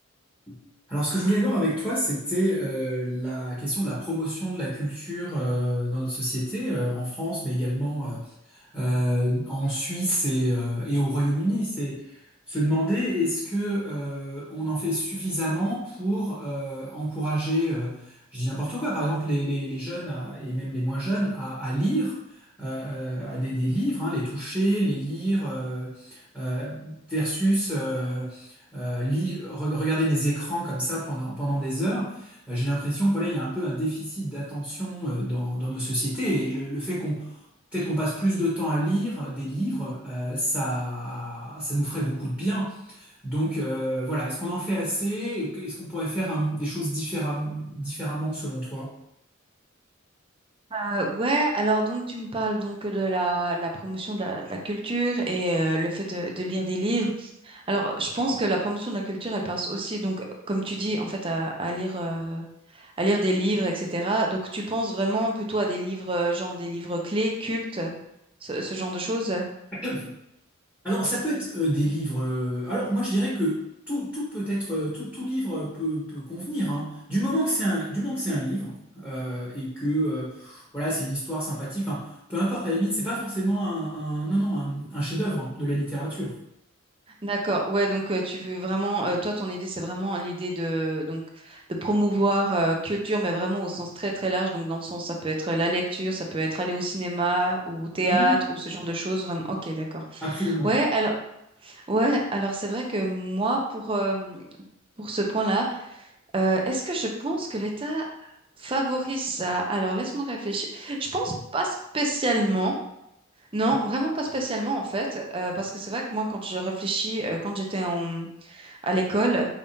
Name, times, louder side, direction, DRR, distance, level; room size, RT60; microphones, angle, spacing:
voice 1, 0.9-12.2 12.5-22.1 22.4-37.3 37.7-48.9 69.8-70.1 70.8-86.3 98.0-98.4 100.2-100.7, equal, 10° left, -9 dB, 1.3 m, -28 dB
voice 2, 50.7-62.4 62.7-67.9 68.4-69.4 87.2-101.1 101.6-104.4 105.0-106.1 106.3-108.0 108.6-112.7 113.5-119.5, right 1 dB, 25° right, 1 dB, 0.7 m, -27 dB
4.8 x 3.6 x 2.8 m, 0.82 s
head